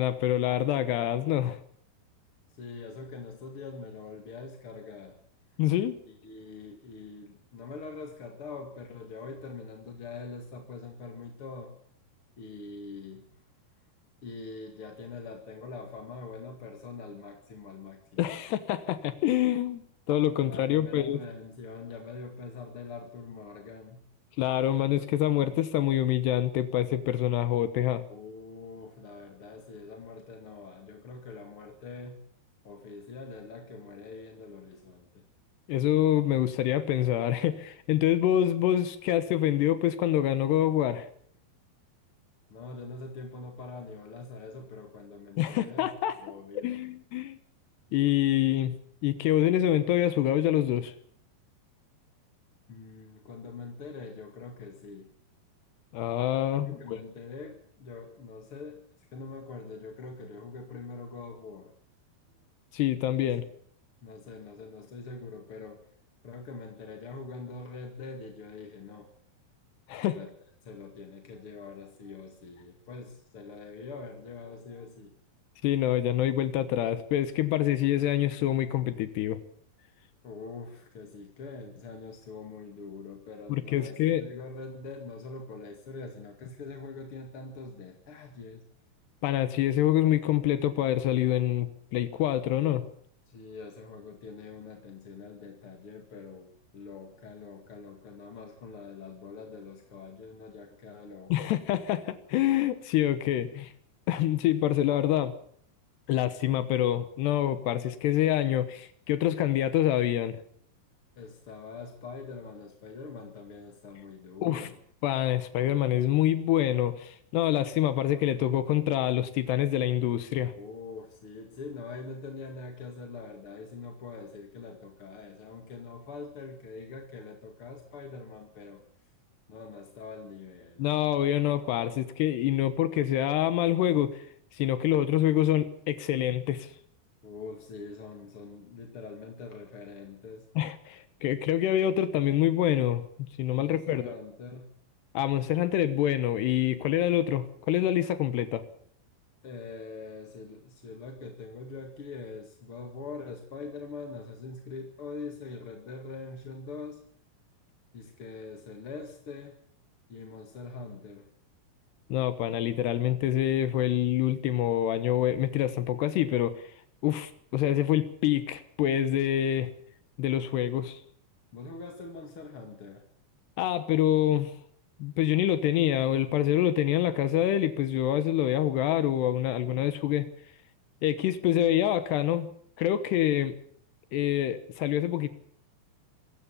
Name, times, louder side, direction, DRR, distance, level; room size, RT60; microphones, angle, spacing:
voice 1, 0.0-1.6 5.6-6.0 18.2-19.8 20.1-21.2 24.4-28.0 35.7-41.1 45.4-46.2 46.6-47.4 47.9-48.7 49.0-50.9 55.9-57.0 62.7-63.4 69.9-70.2 75.6-79.4 83.5-84.2 89.2-92.8 101.3-103.7 104.1-105.4 106.1-110.4 114.4-114.7 115.0-120.5 130.8-134.2 134.5-136.7 140.6-143.0 143.4-144.1 145.1-148.6 162.1-166.6 167.0-169.7 170.2-171.0 173.6-174.5 175.0-180.3 181.0-182.5 182.8-183.6 184.1-185.3, left 12 dB, 85° left, 12 dB, 3.3 m, -26 dB
voice 2, 2.5-5.2 6.0-11.8 12.4-13.4 14.2-18.3 20.4-24.0 28.1-32.2 32.6-35.2 42.5-46.8 52.7-55.1 56.5-61.7 64.0-65.9 66.2-69.1 69.9-70.3 70.6-75.1 80.2-88.6 93.3-101.5 111.2-114.8 120.6-128.8 129.5-130.9 137.2-140.5 143.6-144.7 149.4-157.0 157.9-159.6 160.1-161.3 171.5-173.1, left 4 dB, 40° left, 4 dB, 2.4 m, -43 dB
25.0 x 14.5 x 7.1 m, 0.62 s
omnidirectional pair, 4.7 m